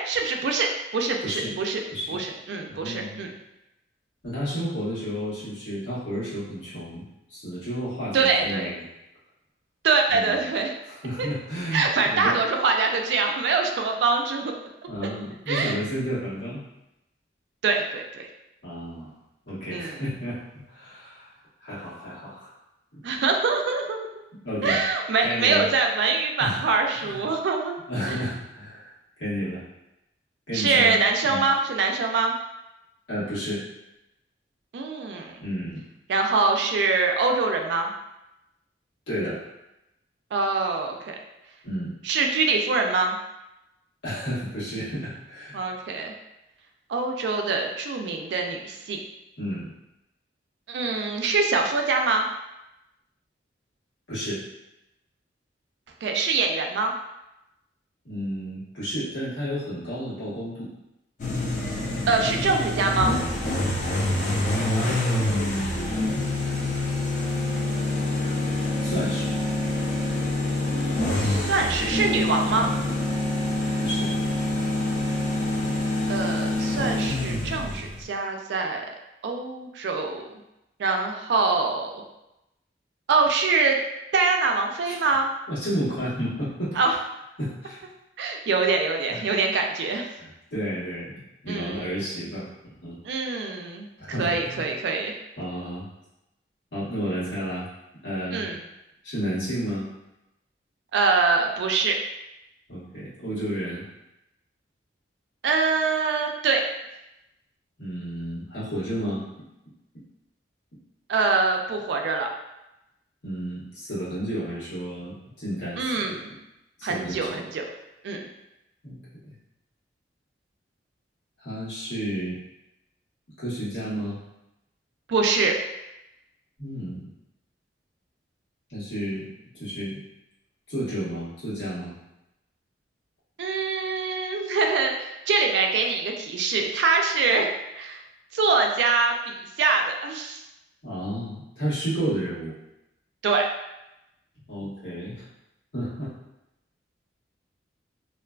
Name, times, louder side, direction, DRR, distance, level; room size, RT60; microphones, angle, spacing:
voice 1, 0.0-1.8 2.1-3.3 8.1-8.7 9.8-10.8 11.2-11.3 11.7-14.5 15.5-15.8 17.6-18.3 19.7-20.0 23.0-24.1 24.6-27.8 28.1-28.3 30.5-32.3 34.7-35.4 36.1-37.9 40.3-41.2 42.1-43.2 45.5-46.1 46.9-49.0 50.7-52.3 56.0-56.9 62.1-63.2 70.7-72.7 76.1-78.8 79.2-80.3 80.8-82.0 83.1-83.8 84.1-85.3 86.8-86.9 88.2-90.0 91.5-91.9 92.2-92.3 93.0-95.1 98.3-98.6 100.9-102.0 105.4-106.6 111.1-112.3 115.8-116.3 116.8-117.6 118.0-118.2 125.1-125.6 133.4-137.5 137.8-138.0 138.3-140.4 143.2-143.5, right 4 dB, 70° right, 3 dB, 0.3 m, -24 dB
voice 2, 2.7-3.2 4.2-8.8 10.1-10.5 10.9-12.3 14.9-16.6 18.6-19.1 19.4-21.3 21.6-22.5 22.9-23.0 24.4-24.8 25.2-25.7 26.4-26.6 26.9-27.3 27.9-28.9 29.2-29.6 30.5-31.0 31.2-31.4 33.1-33.6 35.4-35.8 39.1-39.4 41.6-41.9 44.0-45.6 49.4-49.7 54.1-54.4 58.0-60.7 65.2-66.2 68.2-68.4 68.8-69.4 73.8-74.1 85.5-87.0 87.4-87.8 89.1-89.2 90.2-92.5 92.8-93.0 94.0-94.6 95.4-95.9 96.7-97.7 98.0-98.5 99.0-99.9 102.7-103.8 107.8-109.5 109.9-110.0 113.2-116.2 116.8-117.4 118.8-119.3 121.4-122.4 123.4-124.2 126.6-127.1 128.7-129.3 129.6-130.0 130.7-131.9 140.8-142.5 144.5-145.3 145.7-146.1, equal, 80° left, -11 dB, 1.2 m, -32 dB
sound 1, 61.2-78.0, left 2 dB, 45° left, 0.4 m, -26 dB
2.5 x 2.3 x 2.2 m, 0.90 s
head